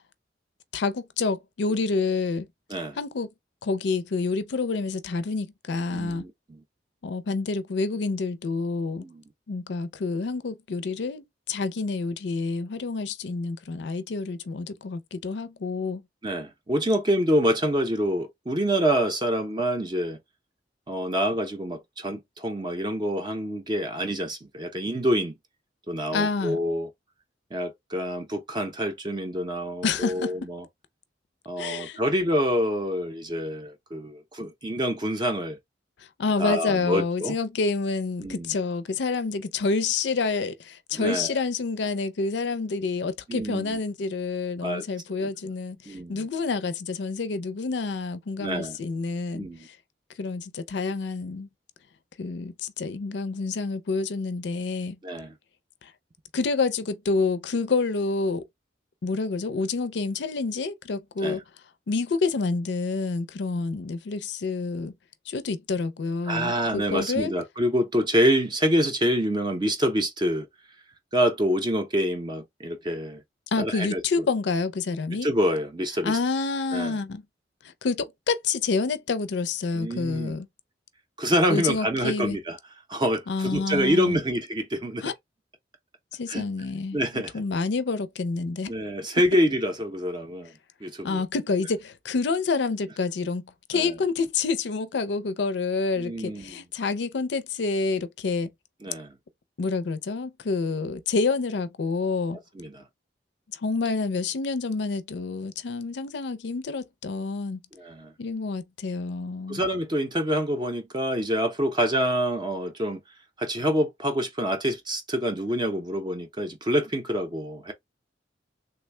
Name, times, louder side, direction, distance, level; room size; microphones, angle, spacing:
voice 1, 0.7-2.5 3.0-3.3 3.6-6.2 7.0-9.0 9.5-16.0 26.1-26.6 29.8-30.3 31.6-32.0 36.2-49.7 50.2-51.5 52.2-55.0 55.8-55.9 56.3-58.4 59.0-61.4 61.9-64.9 65.3-67.3 73.5-75.3 76.0-77.2 77.8-80.5 81.5-82.4 83.3-84.2 85.0-85.1 86.1-87.0 87.3-88.7 91.0-98.5 99.6-102.4 103.6-107.6 108.2-109.6, left 4 dB, 70° left, 0.5 m, -28 dB
voice 2, 5.9-6.6 9.0-9.2 16.2-20.2 20.9-25.4 25.9-26.9 27.5-30.6 31.5-35.6 36.4-37.4 38.2-38.5 40.9-41.3 43.3-43.8 44.6-44.8 45.2-45.3 45.9-46.2 48.4-48.8 49.3-49.7 55.0-55.3 61.2-61.4 66.3-70.5 71.1-73.2 73.6-74.0 75.2-76.2 76.7-77.0 79.7-80.4 81.2-82.6 82.9-85.0 86.3-86.5 86.9-87.3 88.7-90.5 90.8-91.2 93.7-93.9 96.0-96.5 98.8-99.1 102.5-102.9 107.8-108.1 109.5-113.0 113.4-117.7, equal, 25° right, 0.5 m, -26 dB
3.3 x 2.1 x 3.2 m
head